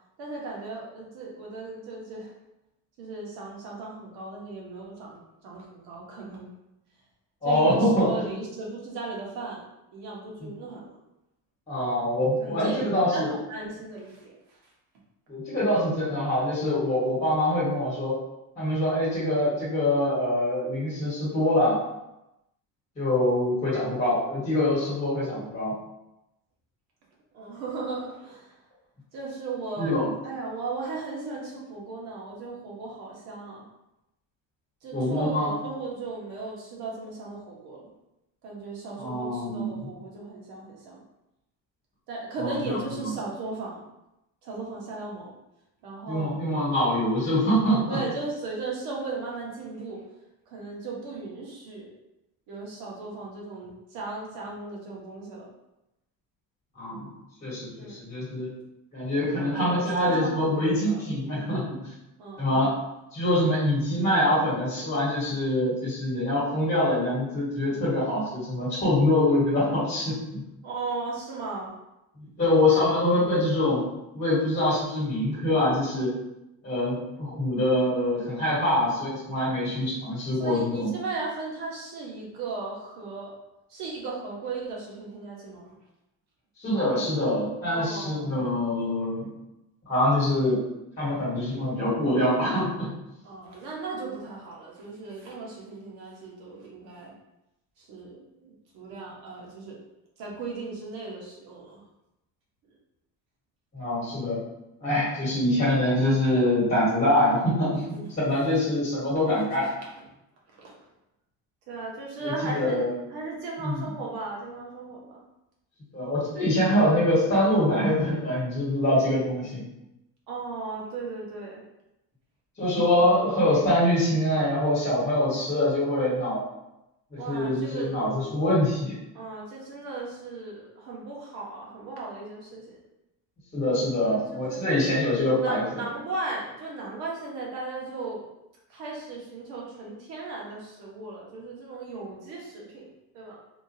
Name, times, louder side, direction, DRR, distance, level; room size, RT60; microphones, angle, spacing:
voice 1, 0.2-2.3 3.0-6.5 7.4-9.6 9.9-11.0 12.4-12.8 13.1-14.7 27.3-28.6 29.1-29.9 30.2-33.6 34.8-37.9 38.4-41.0 42.1-43.8 44.4-45.3 45.8-46.3 47.8-50.0 50.5-51.9 52.5-55.5 57.8-58.0 59.4-61.0 62.2-62.7 70.6-71.7 80.4-83.3 83.7-85.7 87.7-88.6 93.2-97.1 97.8-99.8 100.2-101.8 107.9-108.1 109.6-109.7 110.5-110.7 111.7-112.8 113.1-115.2 120.3-121.6 127.2-127.9 129.1-132.8 134.0-134.6 135.4-138.2 138.7-143.4, right 3 dB, 85° right, -3 dB, 1.2 m, -36 dB
voice 2, 7.4-8.2 10.4-10.5 11.7-13.3 15.3-18.2 18.6-21.8 23.0-25.7 29.8-30.1 34.9-35.6 39.0-39.8 42.4-43.1 46.1-48.0 56.7-57.1 57.4-58.5 58.9-61.8 62.4-62.7 63.1-70.4 72.2-73.8 74.1-76.1 76.6-80.9 86.6-89.3 89.9-90.6 91.0-92.9 103.7-104.4 104.8-109.7 112.2-112.9 113.6-113.8 115.9-119.6 122.6-126.5 127.1-129.0 133.5-135.8, left 1 dB, 20° left, -8 dB, 1.4 m, -24 dB
3.6 x 2.4 x 2.7 m, 0.90 s
cardioid pair, 165°, 37 cm